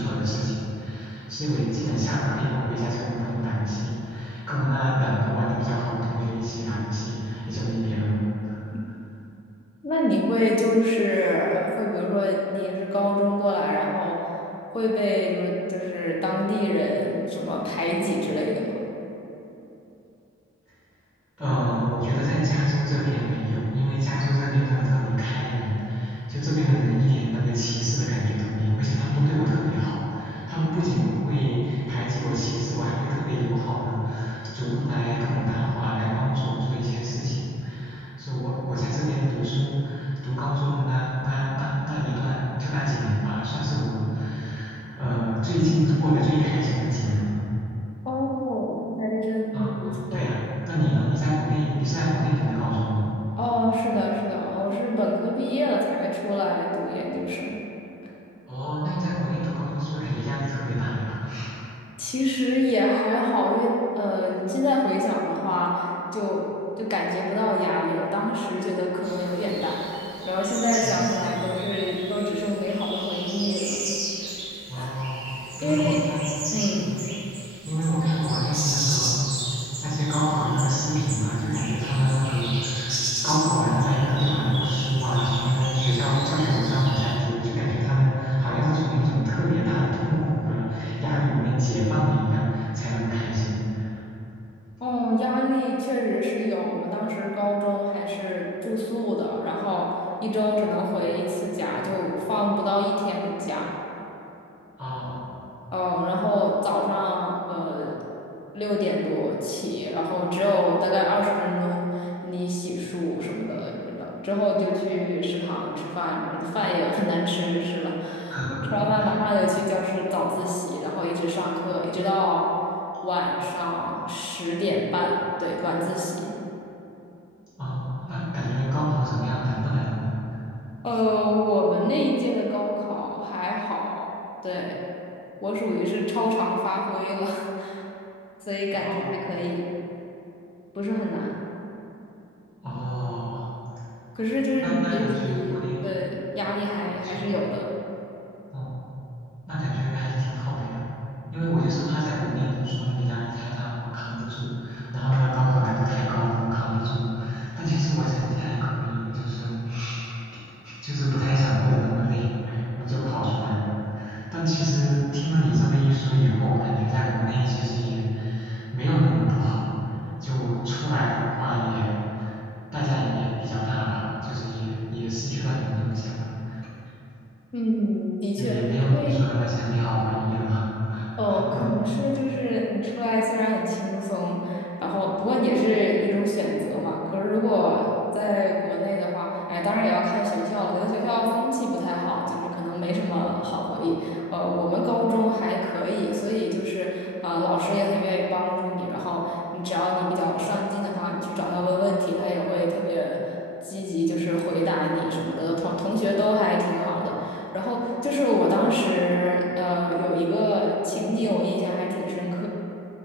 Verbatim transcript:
适合的事情，所以我基本下课以后回家就会不停打游戏，跟我那两个玩的比较好的同学一起打游戏，也就没别的了。那你会就是会比如说你是高中过来，然后会被就是当地人什么排挤之类的吗？呃，我觉得在加州这边没有，因为加州这边他们特别开明，就这边的人一点那个歧视的感觉都没有，而且他们都对我特别好。他们不仅不会排挤我、歧视我，还会特别友好的主动来跟我搭话，来帮助我做一些事情。所以我我在这边读书，读高中的那那那那一段，就那几年吧，算是我呃最近过得最开心的几年了。哦，那这真的不嗯嗯，对错。呀，那你呢？你在国内，你是在国内读的高中吗？哦，是的，是的，我是本科毕业了才出来读研究生。哦，那你在国内读高中是不是感觉压力特别大呀？其实也还好，因为呃，现在回想的话，就就感觉不到压力了。当时觉得可能有点大，然后现在想起来都是都只是美好的回忆了。哦，因因为我看，为嗯，因为我看国内那个那些高考那个视频嘛，就感觉他们那个高考完了在一个地方读书啊，什么在学校教学楼上往下丢，就感觉他们好像是从一种特别大的痛苦和压力里面解放了一样，才那么开心。哦，压力确实是有。我们当时高中还是住宿的，然后一周只能回一次家，就放不到一天的假。哦哦，然后早上呃六点多起，然后只有大概二十分钟你洗漱什么的，之后就去食堂吃饭，饭也很难吃就是了。吃完饭马上就去教室早自习，然后一直上课，一直到晚上十点半，对，晚自习。哦，那感觉高考怎么样？难不难呢？呃，我们那一届的高考还好，对，我属于是超常发挥了，所以感觉还可以，不是很难。哦，可是就是那那你觉得国学习，内，对，压力还还是有的。哦，那感觉还是挺好的呀。因为我就是怕在国内读书那个压力太大，我扛不住，然后那个高考难度太高了，我扛不住。但其实我成绩还可以，就是就是不太想过得那么累，哎，我就跑出来了。但其实听了你这么一说以后，我感觉在国内其实也没有那么不好，就出来的话也代价也比较大吧，就是也也失去了很多东西了，嗯，的确，也没有你说因为的那些美好回忆了。呃，可能是就是你出来虽然很轻松，然后不过也是一种选择嘛。可是如果在国内的话，哎，当然也要看学校了。有的学校风气不太好，就是可能没什么好回忆。呃，我们高中还可以，所以就是呃，老师也很愿意帮助你。然后你只要你比较上进的话，你去找他问问题，他也会特别积极，就是回答你什么的。同同学都还挺好的。然后就是我当时呃有一个情景，我印象还挺深刻。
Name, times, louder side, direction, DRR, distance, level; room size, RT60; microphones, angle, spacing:
voice 1, 0.0-8.7 21.4-47.4 49.5-50.4 50.7-53.1 58.5-61.7 70.8-71.0 74.7-76.3 76.8-77.0 77.6-79.1 79.8-94.0 104.8-105.3 118.3-119.0 127.6-130.1 138.7-139.1 142.6-143.8 144.6-145.8 146.9-147.2 148.5-148.7 149.5-150.9 151.3-172.4 172.7-176.7 178.4-181.7, equal, 5° right, -12 dB, 0.8 m, -25 dB
voice 2, 9.8-14.4 14.7-18.9 48.1-50.3 53.4-57.6 62.0-66.5 66.8-73.8 74.2-74.3 74.7-74.9 75.6-76.0 76.5-76.9 94.8-103.7 105.7-108.0 108.5-118.4 118.7-122.5 123.0-126.3 130.8-134.1 134.4-134.8 135.4-137.9 138.5-139.6 140.7-141.4 144.2-147.7 177.5-178.6 178.9-179.2 181.2-203.3 203.7-212.5, left 1 dB, 25° left, -2 dB, 0.4 m, -25 dB
sound 1, 69.0-87.2, right 2 dB, 85° right, 0.8 m, -33 dB
4.5 x 2.2 x 2.7 m, 2.9 s
head